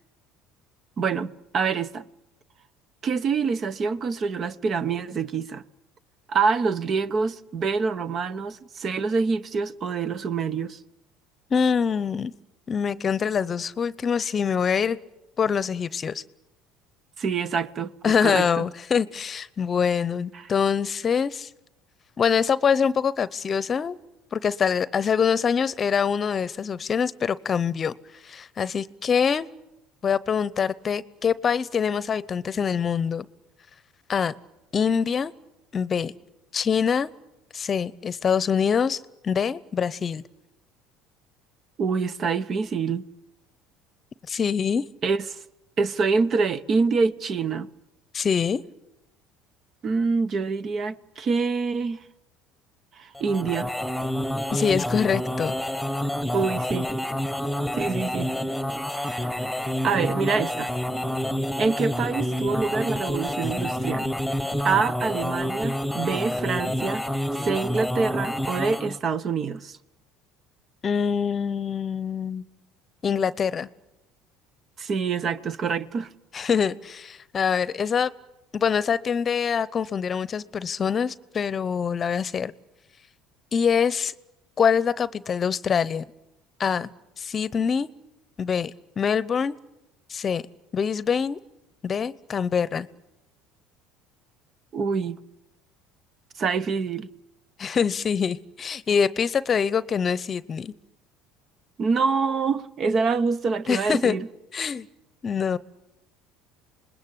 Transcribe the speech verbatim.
Bueno, a ver esta. ¿Qué civilización construyó las pirámides de Giza? A, los griegos, B, los romanos, C, los egipcios o D, los sumerios. Mm, me quedo entre las dos últimas y me voy a ir por los egipcios. Sí, exacto, correcto. Bueno, entonces, bueno, esta puede ser un poco capciosa porque hasta el- hace algunos años era una de estas opciones, pero cambió. Así que voy a preguntarte, ¿qué país tiene más habitantes en el mundo? A, India, B, China, C, Estados Unidos, D, Brasil. Uy, está difícil. Sí, Es, estoy entre India y China. sí. Mm, yo diría que India. Sí, es correcto. Uy, sí, sí, sí, sí. A ver, mira esta. ¿En qué país tuvo lugar la revolución industrial? A, Alemania, B, Francia, C, Inglaterra o D, Estados Unidos. Mm, Inglaterra. Sí, exacto, es correcto. A ver, esa, bueno, esa tiende a confundir a muchas personas, pero la voy a hacer. Y es, ¿cuál es la capital de Australia? A, Sydney, B, Melbourne, C, Brisbane, D, Canberra. Uy, está difícil. Sí, y de pista te digo que no es Sydney. No, esa era justo la que iba a decir. No.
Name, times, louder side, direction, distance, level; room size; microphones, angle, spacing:
voice 1, 1.0-2.0 3.0-5.6 6.3-10.8 17.2-18.6 20.3-20.5 41.8-43.0 45.0-45.4 45.8-47.7 49.8-52.0 53.0-53.7 56.3-56.9 57.7-58.3 59.0-59.5 59.8-60.7 61.6-64.1 64.6-67.0 67.4-69.8 74.8-76.1 94.7-95.2 96.4-97.1 101.8-104.3, right 5 dB, 45° right, 1.0 m, -26 dB
voice 2, 11.5-12.3 12.7-15.0 15.4-16.2 18.0-21.5 22.2-24.0 24.3-27.9 28.2-29.5 30.0-33.3 34.1-34.3 34.7-35.3 35.7-36.1 36.5-37.1 37.5-40.2 44.3-44.8 48.1-48.6 54.5-55.5 70.8-72.4 73.0-73.7 76.3-78.1 78.5-82.5 83.5-84.1 84.6-86.0 86.6-86.9 87.2-87.9 88.4-89.5 90.1-90.4 90.7-91.4 91.8-92.9 97.6-100.7 103.7-104.2 104.5-104.9 105.2-105.6, left 6 dB, 35° left, 0.8 m, -24 dB
sound 1, 53.2-69.0, equal, ahead, 1.5 m, -28 dB
27.0 x 20.5 x 8.4 m
supercardioid pair, 90°, 0 cm